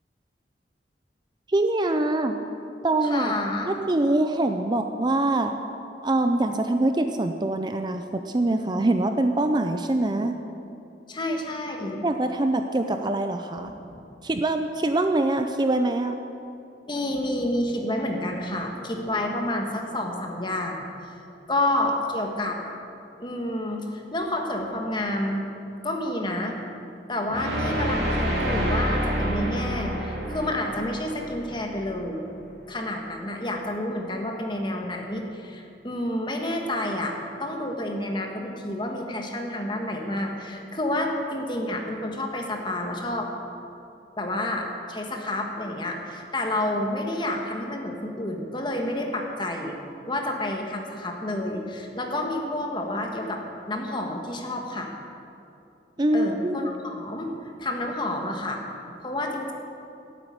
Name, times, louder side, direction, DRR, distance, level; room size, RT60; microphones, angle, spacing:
voice 1, 1.5-2.4 2.8-3.3 3.7-5.5 6.0-10.4 12.0-13.7 14.2-16.2 56.0-56.7, right 2 dB, 25° right, 6 dB, 0.5 m, -24 dB
voice 2, 3.0-3.7 11.1-12.0 13.9-14.0 16.9-21.1 21.5-22.6 23.2-25.4 25.8-26.6 27.1-32.2 32.7-43.3 44.2-49.8 50.1-53.4 53.7-54.9 56.1-58.6 59.0-59.5, left 1 dB, 25° left, 2 dB, 1.5 m, -29 dB
sound 1, 27.3-32.4, equal, 85° right, 3.0 m, -28 dB
12.0 x 9.0 x 8.8 m, 2.7 s
head